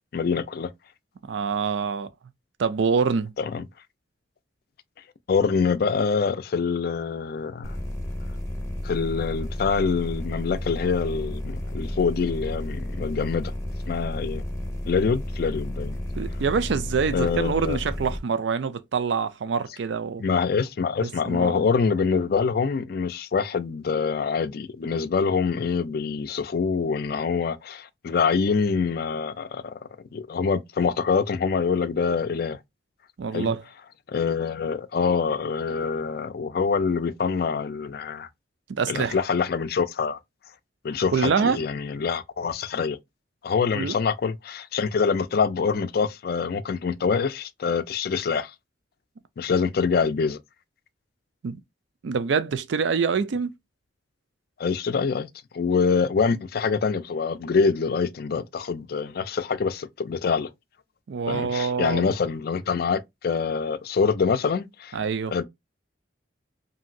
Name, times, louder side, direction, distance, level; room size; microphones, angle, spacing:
voice 1, 0.1-0.7 3.4-3.6 5.3-7.8 8.8-13.5 13.9-14.4 14.9-16.0 17.1-17.8 20.2-29.8 30.1-32.6 33.3-33.5 34.1-38.3 38.9-40.2 40.8-43.0 43.4-48.5 49.4-50.4 54.6-55.3 55.5-60.5 61.3-65.0 65.3-65.4, left 5 dB, 55° left, 0.4 m, -25 dB
voice 2, 1.3-2.1 2.6-3.3 16.2-20.2 21.2-21.6 33.2-33.6 38.7-39.2 41.1-41.6 43.7-44.0 51.4-51.6 52.0-53.5 61.1-62.1 64.9-65.4, right 5 dB, 70° right, 0.4 m, -25 dB
sound 1, 7.6-18.2, left 1 dB, 15° left, 0.7 m, -32 dB
2.9 x 2.6 x 2.6 m
head